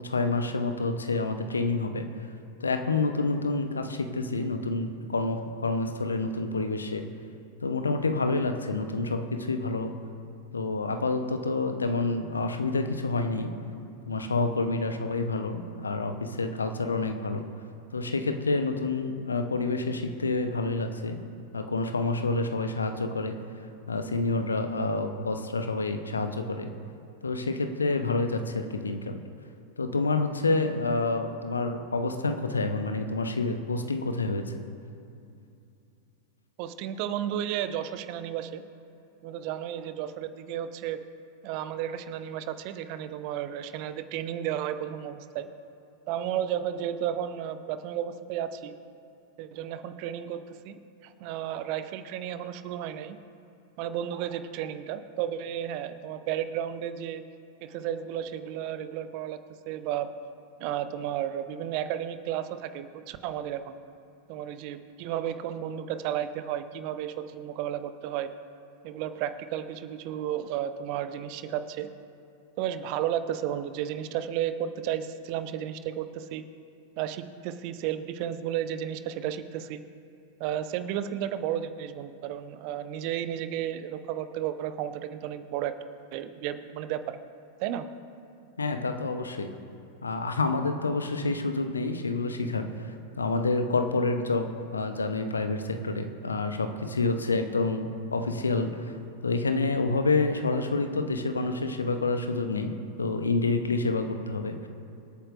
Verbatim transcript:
ছয় মাসের মতো হচ্ছে আমাদের ট্রেনিং হবে। তো এখন নতুন, নতুন কাজ শিখতেছি। নতুন কর্ম কর্মস্থলে, নতুন পরিবেশে। তো মোটামুটি ভালোই লাগছে। নতুন সবকিছুই ভালো। তো আপাতত তো তেমন অসুবিধা কিছু হয়নি। আমার সহকর্মীরা সবাই ভালো। আর অফিসের কালচারও অনেক ভালো। তো সেক্ষেত্রে নতুন আ পরিবেশে শিখতে ভালোই লাগছে। আ কোনো সমস্যা হলে সবাই সাহায্য করে। আ সিনিয়ররা, আ বসরা সবাই সাহায্য করে। তো সেক্ষেত্রে ভালোই যাচ্ছে আরকি দিনকাল। তো তোমার হচ্ছে আ তোমার অবস্থান কোথায় এখন? মানে তোমার সে পোস্টিং কোথায় হয়েছে? পোস্টিং তো বন্ধু ওই যে যশোর সেনানিবাসে। তুমি তো জানোই যে যশোরের দিকে হচ্ছে আহ, আমাদের একটা সেনানিবাস আছে যেখানে তোমার সেনাদের ট্রেনিং দেওয়া হয় প্রথম অবস্থায়। তা আমারও যখন যেহেতু এখন আহ, প্রাথমিক অবস্থাতে আছি, এর জন্য এখন ট্রেনিং করতেছি। রাইফেল ট্রেনিং এখনো শুরু হয় নাই, মানে বন্দুকের যে ট্রেনিংটা। তবে হ্যাঁ, তোমার প্যারেড গ্রাউন্ডে যে এক্সারসাইজ গুলো সেগুলো রেগুলার করা লাগতেছে, বা আহ, তোমার বিভিন্ন একাডেমিক ক্লাসও থাকে বুঝছো আমাদের এখন। তোমার ওই যে কিভাবে কোন বন্দুকটা চালাইতে হয়, কিভাবে শত্রুর মোকাবেলা করতে হয়, এগুলোর প্র্যাকটিক্যাল কিছু কিছু আহ, তোমার জিনিস শেখাচ্ছে। তো বেশ ভালো লাগতেছে বন্ধু, যে জিনিসটা আসলে করতে চাইছিলাম সেই জিনিসটাই করতেছি। আহ, শিখতেছি সেলফ ডিফেন্স বলে যে জিনিসটা, সেটা শিখতেছি। সেলফ ডিফেন্স কিন্তু একটা বড় জিনিস বন্ধু, কারণ আহ, নিজেই নিজেকে রক্ষা করতে পারার ক্ষমতাটা কিন্তু অনেক বড় একটা আহ, ব্যাপ- মানে ব্যাপার, তাই না? হ্যাঁ, তা তো অবশ্যই। আ আমাদের তো অবশ্য সেই সুযোগ নেই সেগুলো শিখার। তো আমাদের কর্পোরেট জব, আ যাবে প্রাইভেট সেক্টরে, আ সবকিছুই হচ্ছে একদম অফিসিয়াল। তো এখানে ওভাবে সরাসরি তো দেশের মানুষের সেবা করার সুযোগ নেই। তো ইনডিরেক্টলি সেবা করতে হবে।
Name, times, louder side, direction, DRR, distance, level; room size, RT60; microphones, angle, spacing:
voice 1, 0.0-2.0 2.6-7.0 7.6-9.9 10.5-13.5 14.1-17.4 17.9-21.2 21.5-23.4 23.9-26.7 27.2-29.2 29.8-34.6 88.6-89.5 90.0-94.5 94.7-99.0 99.2-104.7, left 3 dB, 75° left, 7 dB, 0.9 m, -28 dB
voice 2, 36.6-38.6 39.2-41.0 41.4-45.5 46.1-48.8 49.4-53.2 53.8-57.2 57.6-59.4 59.7-60.1 60.6-63.8 64.3-68.3 68.8-71.9 72.6-76.5 77.0-79.8 80.4-85.8 86.1-87.2 87.6-87.9, right 10 dB, 45° right, 11 dB, 0.7 m, -33 dB
25.0 x 8.8 x 2.6 m, 2.7 s
figure-of-eight pair, 90°, 0 cm